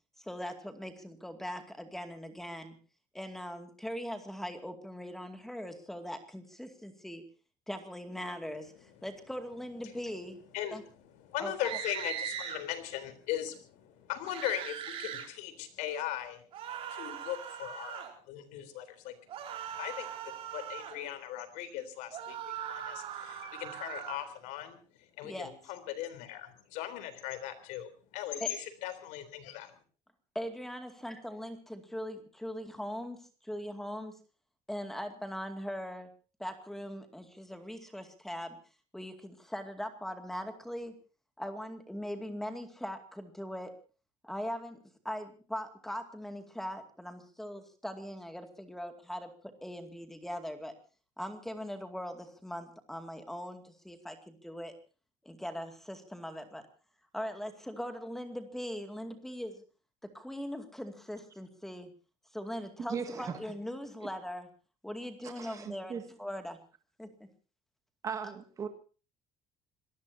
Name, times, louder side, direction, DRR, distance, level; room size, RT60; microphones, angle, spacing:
voice 1, 0.2-2.8 3.1-7.2 7.7-10.4 10.7-10.8 11.4-11.5 25.2-25.5 28.4-28.5 30.3-33.2 33.4-34.1 34.7-36.1 36.4-38.6 38.9-40.9 41.4-43.7 44.2-44.8 45.0-50.7 51.2-54.7 55.2-56.6 57.1-59.6 60.0-61.9 62.3-64.5 64.8-66.6 67.0-67.3, equal, 5° left, 7 dB, 2.3 m, -40 dB
voice 2, 11.2-16.4 16.9-19.1 19.8-29.7, left 11 dB, 80° left, 12 dB, 3.9 m, -39 dB
sound 1, 11.6-12.6 14.3-15.3 16.5-18.1 19.3-21.0 22.1-24.3, right 9 dB, 45° right, 4.8 m, -40 dB
voice 3, 62.9-63.4 65.2-66.0 68.0-68.7, right 6 dB, 25° right, 7 dB, 2.0 m, -38 dB
26.0 x 19.5 x 2.8 m, 0.37 s
cardioid pair, 175°, 13 cm